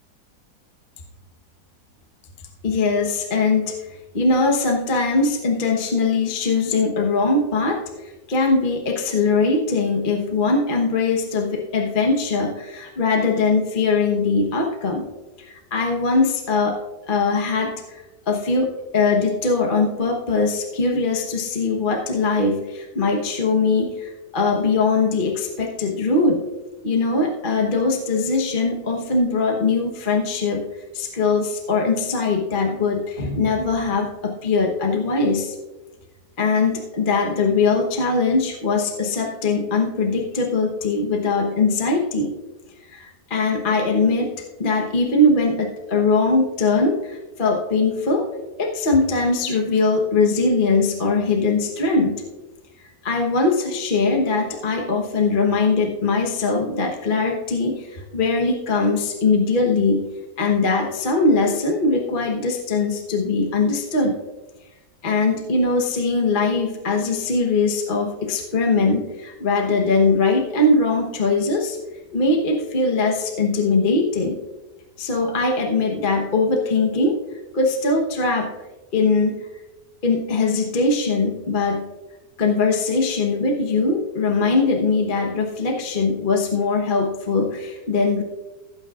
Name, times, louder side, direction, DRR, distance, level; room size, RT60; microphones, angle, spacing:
voice 1, 2.6-15.1 15.7-16.8 17.1-26.4 26.8-30.7 30.9-35.5 36.4-42.3 42.9-48.3 48.6-52.2 53.0-60.1 60.4-64.2 65.0-71.8 72.1-74.4 75.0-78.5 78.9-79.4 80.0-81.9 82.4-88.2, left 3 dB, 35° left, 1 dB, 1.2 m, -21 dB
16.5 x 8.6 x 2.4 m, 1.1 s
omnidirectional pair, 1.8 m